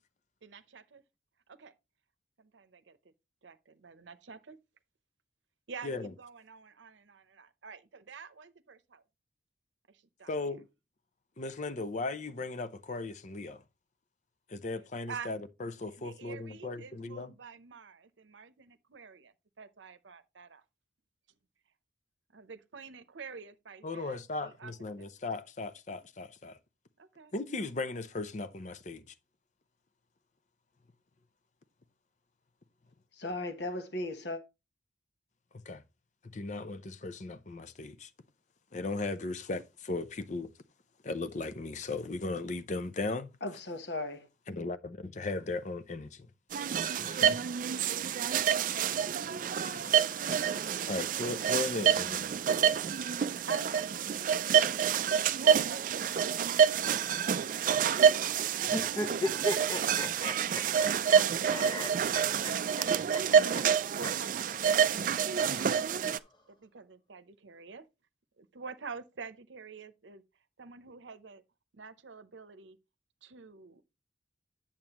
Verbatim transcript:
The next chapter? Okay. Sometimes I get distracted by the next chapter. Yeah, yeah. Keep going on and on and on and on. All right, so that was the first house. I should stop. So, Miss Linda, why are you bringing up Aquarius and Leo? Is there planets um, that are first or fourth Lord in Aquarius and Leo? Ruled by Mars, and Mars in Aquarius. That's why I brought that up. I was explaining Aquarius by. Hold on, stop, Miss Linda. Stop, stop, stop, stop, stop. Okay. Who keeps bringing this person up on my stage? Sorry, that was me. So. Okay. I do not want this person up on my stage. They don't have the respect for people that look like me, so we're going to leave them down. I'm so sorry. And allow them to have their own energy. All right, go, go ahead. Because it's Sagittarius. Fourth house Sagittarius is someone who has a natural ability to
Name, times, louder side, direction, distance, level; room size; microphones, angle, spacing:
voice 1, 0.4-1.0 1.5-1.7 2.4-3.1 3.4-4.6 5.7-9.0 9.9-10.5 15.1-15.4 15.9-20.6 22.3-24.7 25.0-25.1 27.0-27.3 53.1-54.9 55.4-55.9 58.5-59.1 64.0-65.5 66.5-67.9 68.4-70.2 70.6-71.4 71.7-72.8 73.2-73.8, right 5 dB, 80° right, 0.7 m, -48 dB
voice 2, 10.3-10.7 11.4-13.6 14.5-17.3 23.8-26.6 27.3-29.1 35.7-35.8 36.3-38.1 38.7-40.5 41.0-43.3 44.5-46.3 47.0-47.4 48.9-50.4 50.9-52.3, left 3 dB, 40° left, 0.6 m, -37 dB
voice 3, 33.2-34.4 43.4-44.3, left 2 dB, 65° left, 1.0 m, -36 dB
sound 1, 46.5-66.2, right 7 dB, 45° right, 0.3 m, -28 dB
sound 2, 58.7-61.2 61.5-62.8 63.1-63.2 63.5-63.6 64.0-64.1 65.2-66.2, equal, 25° left, 0.9 m, -36 dB
8.9 x 7.3 x 3.0 m
head